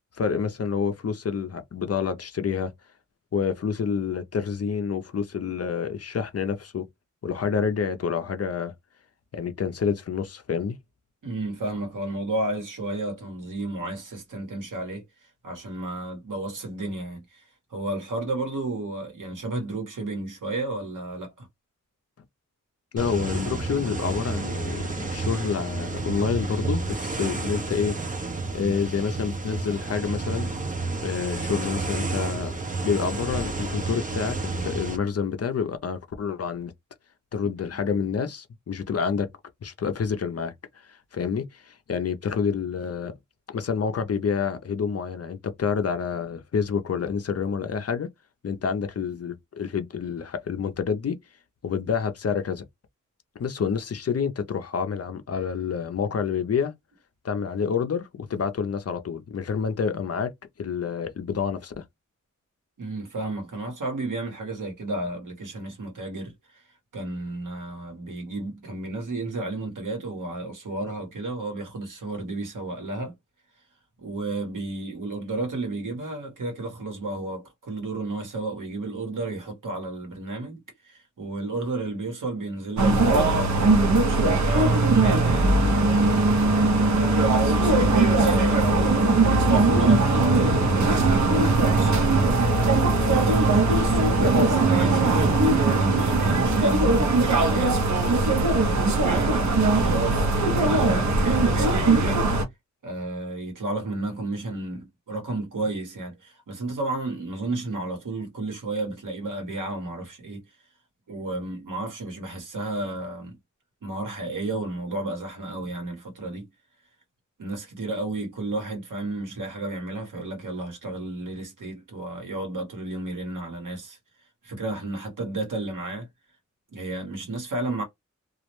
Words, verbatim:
فرق مثلا اللي هو فلوس ال- البضاعة اللي هتشتريها، وفلوس التخزين، وفلوس ال- الشحن نفسه، ولو حاجة رجعت، ولو حاجة يعني كنسلت في النص، فاهمني؟ امم فاهمك. هو الموضوع عايز شوية تنظيم وعايز سيستم تمشي عليه عشان ما تبوظش الدنيا يعني. هو الحوار ده برضو يعني شبه الدروب شيبينج شوية ولا لأ؟ لا، هو الدروب شيبنج بيبقى عبارة عن شغل ع- اونلاين برضو، بس ان انت ايه، آه، زي مثلا بتنزل حاجة مثلا، آه، شغل مثلا انت بيبقى عبارة عن الانفنتوري بتاعك، المخزن بتاعك بيبقى كله على النت. ترد الحاجة من الناس، مش بتبقى عندك، مش بتبقى فيزيكال معاك، فاهمني؟ يعني بتاخد ال مثلا موقع بيبيع هدوم معينة، انت بتعرض على فيسبوك ولا انستجرام ولا اي حاجة ان انت عندك ال- الهد- الح- المنتجات دي، وبتبيعها بسعر كذا. بس والناس تشتري، انت تروح عامل عم- على الموقع اللي بيبيع، تعمل عليه اوردر وتبعته للناس على طول، من غير ما انت يبقى معاك ال- البضاعة نفسها. امم فاهمك. كان واحد صاحبي بيعمل حاجة زي كده على ابلكيشن اسمه تاجر. كان آه، بيجيب كان بينزل ينزل عليه منتجات وصورها وكده، وهو بياخد الصور دي بيسوق لها. وبي... والاوردرات اللي بيجيبها كده كده خلاص بقى، هو كل دوره ان هو يسوق ويجيب الاوردر يحطه على البرنامج. والاوردر اللي بيوصل بينزل له ال- يعني بس بس الفكرة في المصنوع في البلد دي الناس بتطلب بنفسها. بياخد اوردرات كتير ويرجعوا يقسموا الاسبوع خلاص. آه، يطلع لك منها كوميشن رقم كويس يعني. بس انت طبعا ما اظنش ان على طول كل شويه بتلاقي بقى بيعه وما اعرفش ايه. وما اعرفش، مش بحسها مهارة حقيقية. والموضوع بقى زحمة قوي يعني الفترة دي. الناس كتيرة قوي، كل واحد فاهم مش لاقي حاجة بيعملها فيقول لك يلا هشتغل ريل استيت، ويقعد بقى طول اليوم يرن على ناس. الفكرة ان حتى الداتا اللي معاه هي مش ناس فعلا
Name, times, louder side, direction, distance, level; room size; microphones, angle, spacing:
voice 1, 0.2-2.7 3.3-6.9 7.2-8.7 9.3-10.8 22.9-27.9 28.5-30.5 31.0-32.5 32.8-36.7 37.3-39.3 39.6-40.5 40.8-43.1 43.5-48.1 48.4-51.2 51.6-52.6 53.4-56.7 57.2-60.3 60.6-61.8, left 6 dB, 50° left, 0.5 m, -28 dB
voice 2, 11.2-15.0 15.4-17.4 17.7-21.5 62.8-66.6 66.9-73.1 74.0-85.6 86.9-97.8 98.4-102.3 102.8-110.4 111.1-113.4 113.8-116.5 117.4-124.0 124.4-126.1 126.7-127.8, right 2 dB, 85° right, 1.1 m, -32 dB
sound 1, 23.0-35.0, right 3 dB, 25° right, 0.5 m, -30 dB
sound 2, 82.8-102.4, right 2 dB, 65° right, 0.7 m, -20 dB
2.4 x 2.1 x 3.0 m
wide cardioid pair, 100°, 31 cm